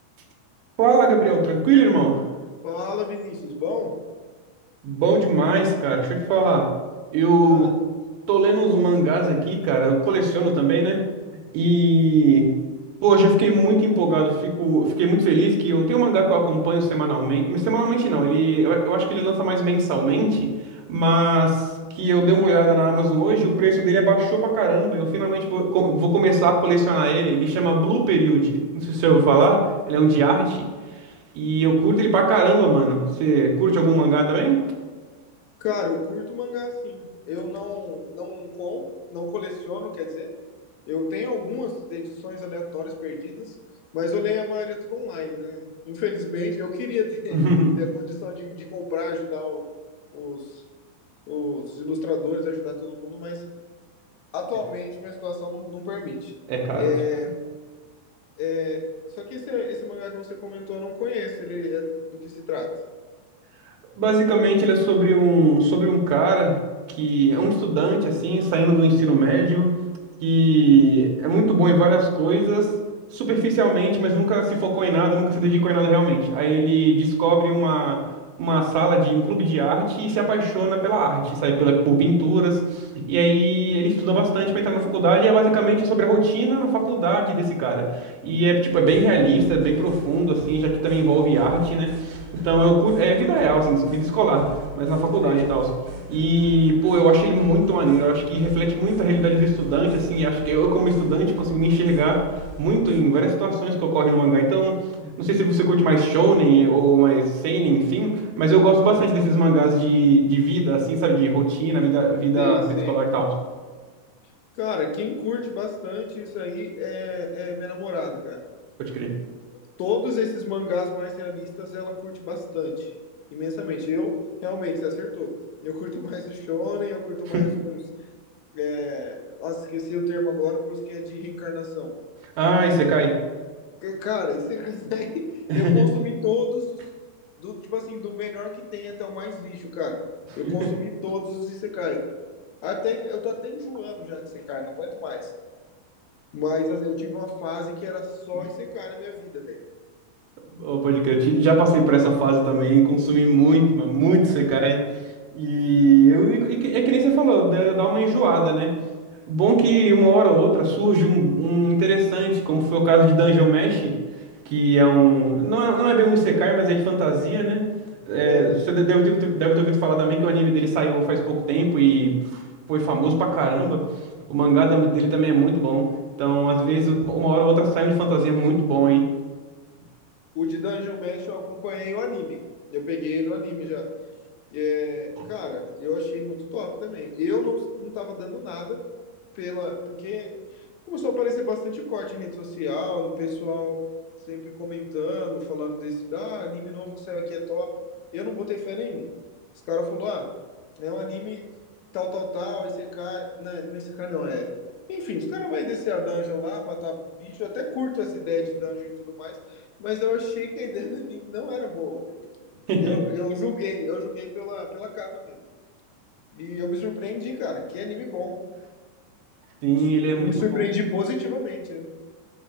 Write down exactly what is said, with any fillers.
Fala, Gabriel, tranquilo, irmão? Fala, Vinícius, bom? Bom demais, cara. Deixa eu te falar. Ah, Eu tô lendo uns mangás aqui, cara. Eu coleciono também, né? E, poxa, eu fiquei muito empolgado. Fico, fiquei muito feliz que eu tenho um mangá que eu acompanho semanalmente. Mas semanalmente não, ele, eu, eu acho que ele lança mais mensalmente. Mas que eu dei uma olhada na Amazon hoje, o preço dele abaixou pra caramba. Eu finalmente vou, vou começar a colecionar ele. Ele chama Blue Period. Não sei se você ouviu falar. Ele é um de arte. E eu curto ele pra caramba, mano. Você curte algum mangá também? cara, eu curto mangá sim. Eu não, não compro, não coleciono, quer dizer, eu tenho algumas edições aleatórias perdidas, mas eu leio a maioria tudo online, né? Infelizmente, eu queria ter, ter a condição de, de comprar, ajudar o- os, os ilustradores, ajudar todo mundo, mas atualmente minha situação não, não permite. É caro. É, é, só que esse, esse mangá que você comentou eu não conheço, ele é do que se trata. Basicamente, ele é sobre um, sobre um cara que é um estudante, assim, saindo do ensino médio, que é muito bom em várias coisas, superficialmente, mas nunca se focou em nada, nunca se dedicou em nada realmente. Aí ele descobre uma, uma sala de um clube de arte e se apaixona pela arte, sabe, pela, por pinturas. E aí ele estuda bastante para entrar na faculdade e é basicamente sobre a rotina na faculdade desse cara. E é, tipo, é bem realista, é bem profundo, assim, já que também envolve arte, né? Então, eu, curto- é vida real, assim, vida escolar, mas na faculdade e tal. E, pô, eu achei muito maneiro, eu acho que reflete muito a realidade do estudante, assim, acho que eu, como estudante, consigo me enxergar muito em várias situações que ocorrem no mangá. Então, não sei se você curte mais shounen ou mais seinen, enfim, mas eu gosto bastante desses mangás de, de vida, assim, sabe, de rotina, vida, Sim, vida, vida escolar e sim. tal. Cara, quem curte bastante isso aí é, é minha namorada, cara. Pode crer. Todos esses mangás mais realistas ela curte bastante, imensamente. Eu, realmente, você acertou. Eu curto mais o shonen, eu curto mais os... É, nossa, esqueci o termo agora, mas que é de reencarnação. Ah, e você cai. Cara, esse aí, eu consumi todos, do, tipo assim, do melhor que tem até o mais lixo, cara. Eu consumi todos os Isekai. Até, eu tô até enjoando já de Isekai, não aguento mais. Mas assim, eu tive uma fase que era só Isekai na minha vida, velho. Oh, pode crer. Eu já passei por essa fase também, consumi muito, mas muito secai. E eu, e é que nem você falou, dá dá uma enjoada, né? Bom que uma hora ou outra surge um, um interessante, como foi o caso de Dungeon Mesh, que é um. Não é, não é bem um isekai, mas é de fantasia, né? É, você deve ter, deve ter ouvido falar também que o anime dele saiu faz pouco tempo e foi famoso pra caramba. O mangá dele também é muito bom. Então, às vezes, uma hora ou outra sai um de fantasia muito bom aí. O de Dungeon Mesh eu acompanhei o anime. Eu peguei ele no anime já. É, cara, eu achei muito top também. Eu não, não tava dando nada pela. Porque começou a aparecer bastante corte em rede social, o pessoal sempre comentando, falando desse, ah, anime novo que saiu aqui é top. Eu não botei fé nenhuma. Os caras falaram, ah, é um anime tal, tal, tal, esse cara. Não, não é esse cara não, é. Enfim, os caras vão descer a dungeon lá, matar bicho. Eu até curto essa ideia de dungeon e tudo mais. Mas eu achei que a ideia do anime não era boa. Eu, eu julguei, eu julguei pela, pela capa dele. E eu me surpreendi, cara, que anime bom. Sim, ele é Me muito bom. surpreendi positivamente, né?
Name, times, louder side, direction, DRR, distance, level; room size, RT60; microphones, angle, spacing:
voice 1, 0.8-2.2 4.8-6.7 7.1-7.7 8.3-11.0 11.5-12.5 13.0-20.5 20.9-21.7 22.0-30.7 31.3-34.6 47.3-47.7 56.5-56.9 64.0-66.6 67.0-69.8 70.2-72.7 73.1-78.0 78.4-95.7 96.1-102.2 102.6-113.3 118.8-119.1 132.4-133.2 135.5-135.9 140.4-140.7 150.6-154.8 155.3-158.7 159.3-164.0 164.5-167.6 168.0-172.4 172.7-173.8 174.3-175.9 176.2-179.1 212.7-213.0 219.6-220.3, right 3 dB, 80° right, 1 dB, 3.4 m, -19 dB
voice 2, 2.6-3.9 7.4-7.7 35.6-38.8 39.1-40.3 40.9-43.6 43.9-47.4 47.8-49.7 50.1-50.6 51.3-53.4 54.3-56.3 56.8-57.3 58.4-58.8 59.2-62.7 95.2-95.5 112.4-113.0 114.6-118.4 119.8-122.9 123.3-124.1 124.4-125.3 125.6-127.8 128.5-131.9 133.8-135.3 135.6-136.8 137.4-140.0 140.4-142.0 142.6-145.3 146.3-149.6 168.2-168.7 176.6-177.0 180.4-182.4 182.7-183.9 184.5-188.8 189.4-190.4 190.9-193.8 194.3-197.7 198.1-199.1 199.7-200.3 200.8-201.4 201.9-204.5 204.9-212.2 212.8-215.4 216.3-218.4 220.2-221.9, left 4 dB, 85° left, 2 dB, 3.3 m, -29 dB
sound 1, 88.7-103.0, right 1 dB, 65° right, 3.8 m, -39 dB
8.7 x 3.8 x 6.7 m, 1.4 s
omnidirectional pair, 5.0 m